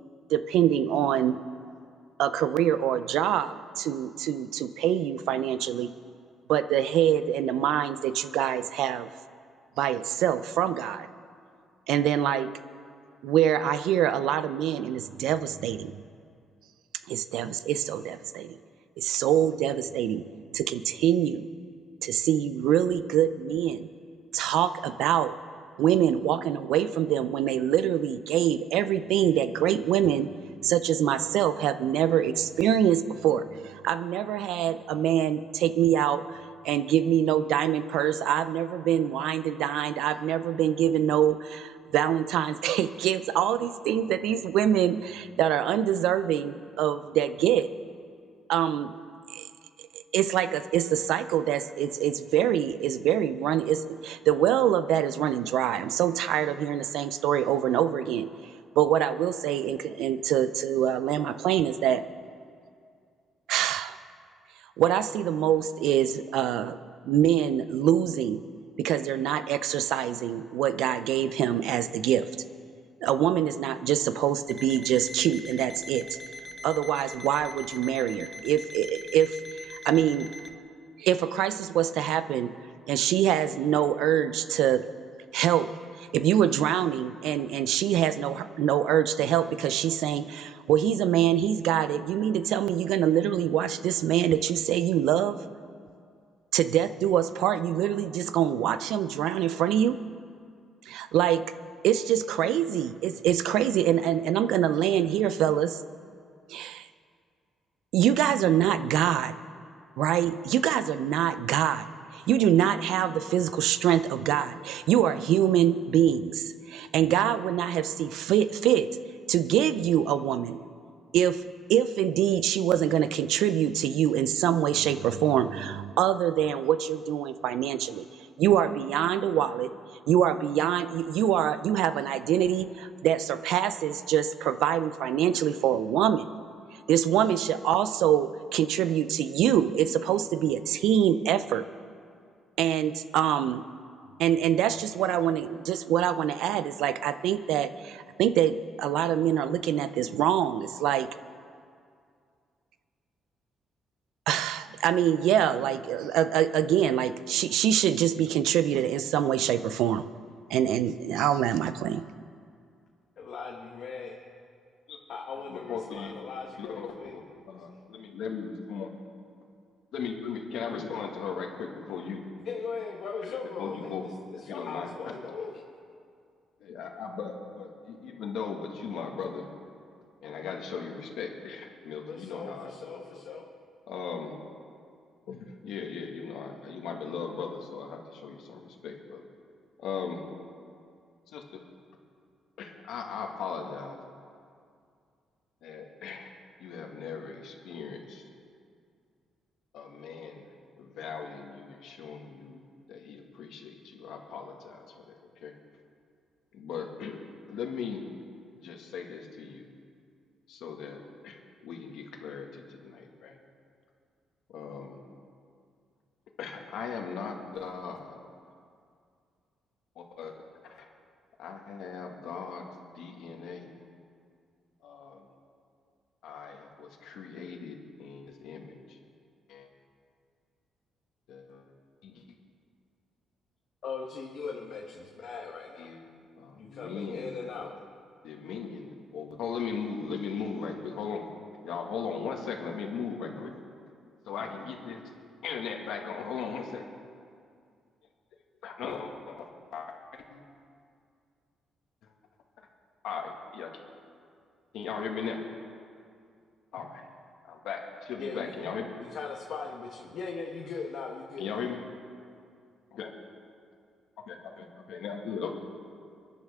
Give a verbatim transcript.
depending on a career or a job to to to pay you financially, but the head and the minds that you guys have by itself from God. And then like where I hear a lot of men, and it's devastating. It's devast- It's so devastating. It's so devastating to continue to see really good men talk about women walking away from them when they literally gave everything that great women such as myself have never experienced before. I've never had a man take me out and give me no diamond purse. I've never been wined and dined. I've never been given no Valentine's Day gifts. All these things that these women that are undeserving of that get. Um, it's like a, it's the cycle that's it's it's very it's very run. It's the well of that is running dry. I'm so tired of hearing the same story over and over again. But what I will say, and, and to to uh, land my plane, is that what I see the most is uh, men losing because they're not exercising what God gave him as the gift. A woman is not just supposed to be just cute and that's it. Otherwise, why would you marry her? If if I mean, if a crisis was to happen and she has no urge to help, if you were drowning and, and she has no no urge to help because she's saying, well, he's a man, he's got it. You mean to tell me you're going to literally watch this man that you say you love to death do us part? You literally just going to watch him drown in front of you? Like, it's just crazy. It's it's crazy. And, and, and I'm going to land here, fellas. You guys are not God. Right? You guys are not God. You do not have the physical strength of God. You are human beings. And God would not have seen fit, fit to give you a woman if, if indeed she wasn't going to contribute to you in some way, shape, or form other than what you're doing financially. You are beyond a wallet. You are beyond, you, you are, you have an identity that surpasses just providing financially for a woman. This woman should also contribute to you. It's supposed to be a team effort. And um and and that's just what I want to just what I want to add is like I think that I think that a lot of men are looking at this wrong. It's like I mean, yeah, like uh, uh, again, like she she should just be contributed in some way, shape, or form. And and I'll land my plane. Elijah, man, I, I want to Before respond to you, Elijah you real quick. know, uh, let me let me respond. Let me let me. Can I respond to her right quick before you Yeah, go ahead, bro. It's your before room, you man. go? This, this If you your don't house, mind. man. Go ahead. Hey, I, I, but but e- even though, but you my brother, and I got to show you respect, Milton. For You know sure, how for sure, for sure. I um yeah yeah you know I, you my beloved brother, so I have to show you some respect, brother. Um, sister, I, I apologize that you have never experienced a man valuing you and showing you that he appreciates you. I apologize for that, okay? But let me just say this to you so that we can get clarity tonight, right? Um, I am not God, but I have God's D N A. Um, I was created in his image. And, uh, he Oh, gee, you in the matrix bad right now. gave uh, You coming in men and out. dominion over. Oh, let me move. Let me move right quick. Hold on, y'all. Hold on one second. Let me move right quick so I can get this internet back on. Hold on one second. No, no, no. All right. All right. Yeah. Can y'all hear me now? All right. I'm back. I should be Yeah, back. Can y'all hear me? you kind of spotty, but you, yeah, yeah, you good now. You Can good y'all now. hear me? Okay. Okay. Okay. Okay. Now good. Okay.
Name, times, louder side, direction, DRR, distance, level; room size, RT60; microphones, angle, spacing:
voice 1, 0.3-1.4 2.2-5.9 6.5-9.1 9.8-11.1 11.9-12.5 13.2-16.0 17.1-18.6 19.0-20.2 20.5-21.5 22.0-23.9 24.3-25.3 25.8-30.3 30.6-47.7 48.5-49.0 49.3-49.5 49.9-58.3 58.8-62.0 63.5-64.0 64.8-66.8 67.0-68.4 68.8-72.3 73.0-76.1 76.6-80.3 81.0-82.5 82.9-84.9 85.3-85.7 86.0-95.4 96.5-100.0 100.9-101.4 101.8-105.8 106.5-106.9 107.9-109.4 110.0-111.9 112.1-118.9 119.3-120.6 121.1-121.4 121.7-128.1 128.4-129.7 130.1-136.3 136.9-141.7 142.6-143.6 144.2-151.1 154.3-160.1 160.5-162.0, right 10 dB, 90° right, 14 dB, 0.5 m, -25 dB
Alarm, 74.5-80.5, left 1 dB, ahead, 0.9 m, -43 dB
voice 2, 163.2-164.2 165.1-167.1 172.4-174.1 174.4-175.6 182.1-183.4 233.8-235.9 236.5-237.7 258.2-258.5 259.0-261.7, left 5 dB, 65° left, -1 dB, 1.3 m, -39 dB
voice 3, 165.5-166.1 166.6-168.9 169.9-172.2 173.2-174.1 174.3-174.9 176.6-179.5 180.2-183.2 183.9-184.3 185.3-189.2 189.8-190.3 191.3-191.6 192.6-194.0 195.6-196.3 196.6-198.2 199.7-202.6 202.9-205.5 206.5-207.2 207.5-208.1 208.6-209.7 210.5-213.4 214.5-215.1 216.4-218.2 220.0-220.9 221.4-222.6 222.9-223.7 224.8-225.3 226.2-229.0 229.5-229.7 231.3-231.7 232.0-232.2 235.8-236.1 236.4-237.4 238.2-241.2 241.6-243.6 244.3-245.0 245.4-246.8 248.6-250.4 252.0-252.1 252.6-252.7 253.0-253.7 254.7-255.4 256.7-257.1 257.4-258.9 261.4-261.8 262.9-263.1 264.3-265.5, left 6 dB, 85° left, 2 dB, 1.8 m, -38 dB
24.5 x 11.0 x 3.6 m, 2.3 s
cardioid pair, 90°, 0 cm